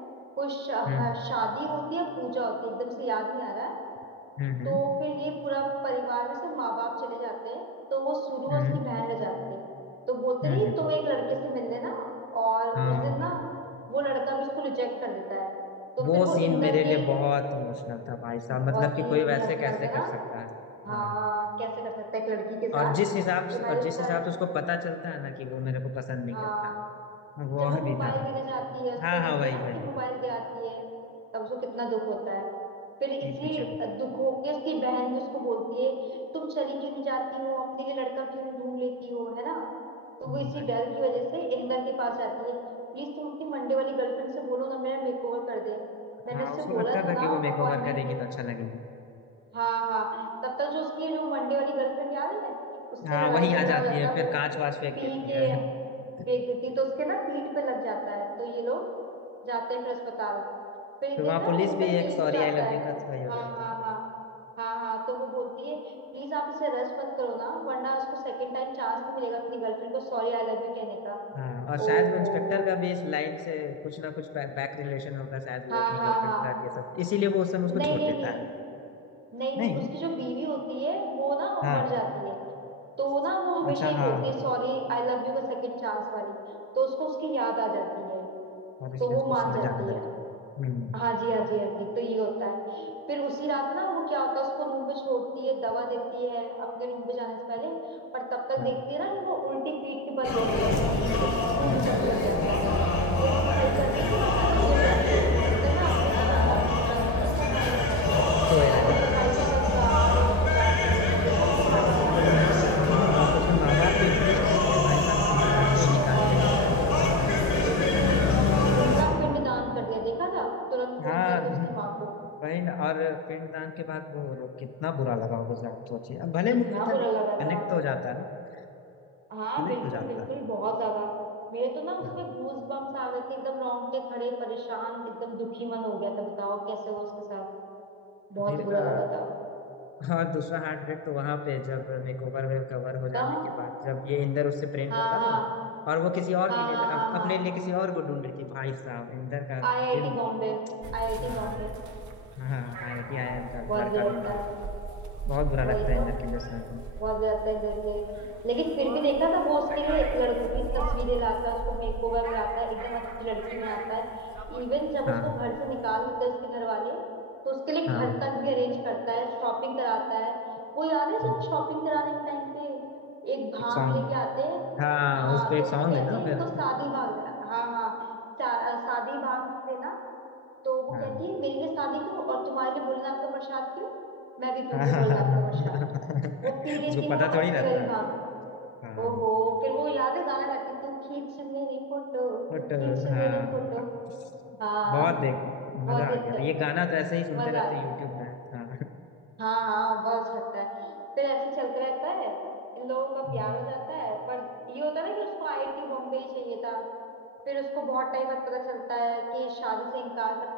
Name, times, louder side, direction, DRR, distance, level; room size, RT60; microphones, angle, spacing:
voice 1, 0.4-3.7 4.6-7.6 7.9-9.6 10.1-12.1 12.3-13.4 13.9-15.5 16.0-17.0 18.6-20.1 20.8-22.9 23.5-24.2 26.3-26.8 27.6-30.8 31.3-32.4 33.0-39.7 40.2-42.6 42.9-45.8 46.2-48.2 49.5-52.5 52.9-54.3 55.0-55.7 56.3-58.8 59.4-60.4 61.0-62.8 63.3-64.0 64.6-71.2 71.8-72.6 75.7-76.4 77.7-78.4 79.3-82.4 83.0-86.4 86.7-88.3 89.0-90.0 90.9-97.7 98.1-100.8 101.2-102.6 103.2-108.3 108.8-112.5 115.1-116.8 117.6-121.4 121.7-122.1 126.7-127.7 129.3-131.1 131.5-137.5 138.3-139.3 143.1-143.4 144.9-145.5 146.5-147.3 149.6-150.6 150.9-151.7 152.9-153.4 153.7-154.4 155.6-156.1 157.0-167.0 167.4-170.4 170.8-172.8 173.2-174.6 175.2-177.9 178.4-180.0 180.6-183.9 184.4-185.8 186.4-188.1 189.0-193.9 194.6-195.1 195.9-196.4 197.3-197.7 199.4-202.4 202.8-206.8 207.5-210.5, right 2 dB, 35° right, 3 dB, 0.9 m, -30 dB
voice 2, 4.4-4.8 8.5-8.8 10.4-10.7 12.8-13.4 16.0-20.0 20.3-20.5 20.9-21.2 22.7-26.4 26.6-26.7 27.4-28.3 29.0-29.9 33.2-33.8 40.3-40.6 46.3-48.8 53.0-55.6 61.2-63.7 71.3-76.5 76.9-78.4 79.6-79.9 81.6-81.9 83.6-84.3 88.8-90.0 90.6-91.0 98.6-98.7 101.6-102.0 104.0-104.1 108.4-109.0 112.9-115.2 115.5-117.3 121.0-121.8 122.4-127.1 127.4-128.3 128.5-128.6 129.6-130.3 132.0-132.1 138.5-139.1 140.0-143.3 143.6-145.4 145.8-149.7 149.9-150.1 151.2-151.7 152.4-154.4 155.3-156.8 165.1-165.3 167.9-168.1 171.2-171.3 173.7-174.1 174.8-176.6 180.9-181.2 184.7-187.9 188.8-189.1 192.5-193.8 194.9-195.4 195.7-198.9 203.3-203.4, left 8 dB, 55° left, 10 dB, 0.4 m, -29 dB
sound 1, 100.2-119.0, left 3 dB, 70° left, 1.3 m, -24 dB
sound 2, 150.8-166.0, right 4 dB, 75° right, 0.7 m, -36 dB
9.8 x 4.4 x 5.2 m, 3.0 s
cardioid pair, 90°, 30 cm